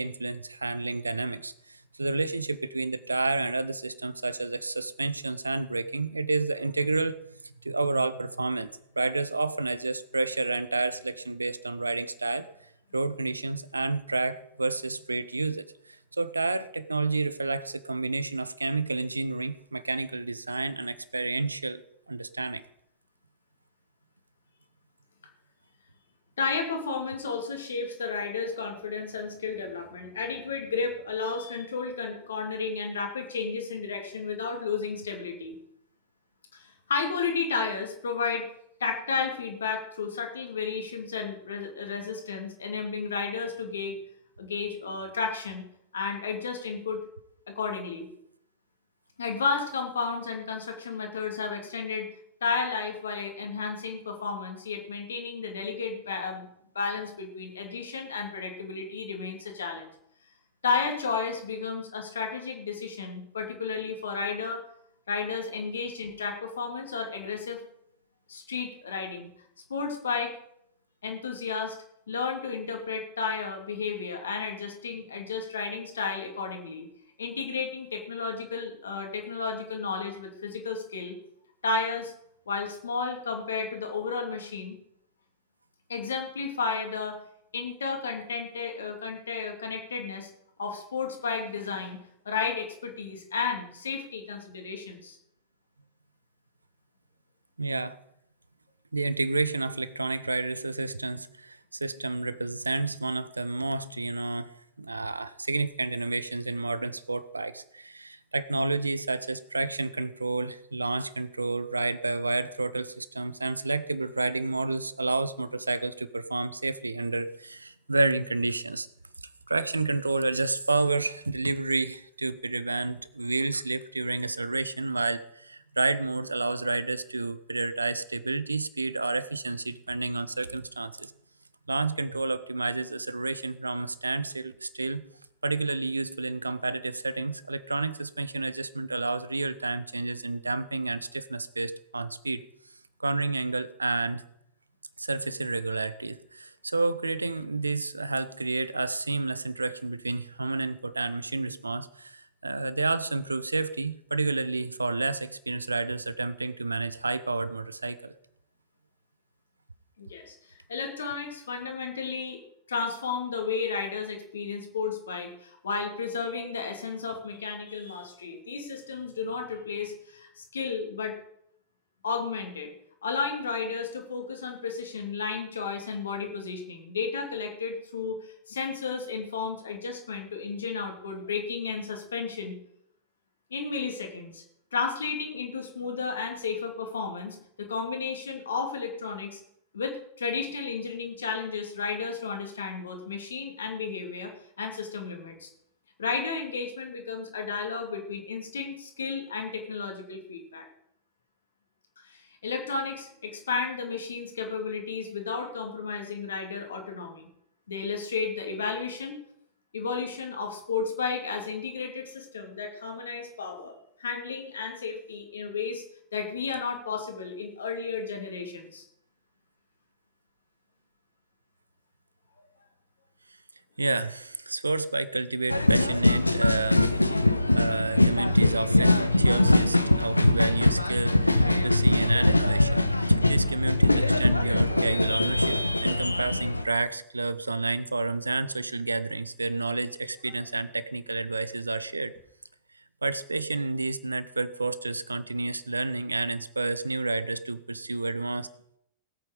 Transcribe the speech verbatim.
influence handling dynamics. So the relationship between the tire and other systems such as the suspensions and braking, it is integral to overall performance. Riders often adjust pressure and tire selection based on riding style, road conditions, and track versus straight usage. So tire technology reflects a combination of chemical engineering, mechanical design, and experiential understanding. Tire performance also shapes the rider's confidence and skill development. Adequate grip allows controlled con- cornering and rapid changes in direction without losing stability. High quality tires provide tactile feedback through subtle variations and re- resistance, enabling riders to gauge, gauge uh, traction and adjust input accordingly. Advanced compounds and construction methods have extended tire life while enhancing performance, yet maintaining the delicate ba- balance between adhesion and predictability remains a challenge. Tire choice becomes a strategic decision, particularly for rider riders engaged in track performance or aggressive street riding. Sports bike enthusiasts learn to interpret tire behavior and adjusting adjust riding style accordingly. Integrating technological uh, technological knowledge with physical skill, tires, while small compared to the overall machine, exemplify the interconnectedness of sports bike design, ride expertise, and safety considerations. Yeah. The integration of electronic riders assistance system represents one of the most, you know, uh, significant innovations in modern sport bikes. Technologies such as traction control, launch control, ride-by-wire throttle systems, and selectable riding models allows motorcycles to perform safely under varying conditions. Traction control adjusts power delivery to prevent wheel slip during acceleration, while ride modes allows riders to prioritize stability, speed, or efficiency depending on circumstances. Launch control optimizes acceleration from a standstill, still, particularly useful in competitive settings. Electronic suspension adjustment allows real-time changes in damping and stiffness based on speed, cornering angle, and surface irregularities. So creating this help create a seamless interaction between human input and machine response. Uh, they also improve safety, particularly for less experienced riders attempting to manage high-powered motorcycle. Yes. Electronics fundamentally transform the way riders experience sports bike while preserving the essence of mechanical mastery. These systems do not replace skill but augment it, allowing riders to focus on precision, line choice, and body positioning. Data collected through sensors informs adjustment to engine output, braking, and suspension in milliseconds, translating into smoother and safer performance. The combination of electronics with traditional engineering challenges riders to understand both machine and behavior and system limits. Rider engagement becomes a dialogue between instinct, skill, and technological feedback. Electronics expand the machine's capabilities without compromising rider autonomy. They illustrate the evaluation evolution of sports bike as integrated system that harmonize power, handling and safety in ways that we are not possible in earlier generations. Yeah, sports bike cultivate passionate uh, uh, communities of enthusiasts of varying skill, accuracy, and innovation. These communities extend beyond casual ownership, encompassing tracks, clubs, online forums, and social gatherings where knowledge, experience, and technical advices are shared. Participation in these networks fosters continuous learning and inspires new riders to pursue advanced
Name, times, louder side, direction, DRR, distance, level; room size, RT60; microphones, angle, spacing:
voice 1, 0.0-7.2 7.4-12.5 12.9-21.8 22.1-22.6 97.6-98.0 98.9-118.9 119.5-131.1 131.7-135.0 135.4-142.4 143.0-144.2 145.0-158.1 223.8-226.9 227.3-242.1 243.0-248.5, right 3 dB, 80° right, 17 dB, 0.7 m, -30 dB
voice 2, 26.4-35.6 36.5-38.5 38.8-43.9 44.4-45.6 45.9-47.0 47.6-48.1 49.2-52.1 52.4-56.5 56.7-59.9 60.6-64.6 65.1-67.6 68.3-69.3 69.7-70.3 71.0-71.7 72.1-76.9 77.2-81.1 81.6-82.1 82.5-84.8 85.9-87.1 87.5-90.3 90.6-95.2 160.0-162.4 162.7-171.1 172.0-172.7 173.0-182.6 183.5-184.4 184.7-189.4 189.7-194.3 194.6-195.5 196.0-200.7 202.0-207.3 207.7-209.2 209.7-213.7 214.0-215.8 216.1-218.8, left 5 dB, 70° left, 3 dB, 2.6 m, -32 dB
sound 1, 225.5-236.6, left 2 dB, 85° left, 0.7 m, -22 dB
19.0 x 8.7 x 5.2 m, 0.75 s
figure-of-eight pair, 90°, 0 cm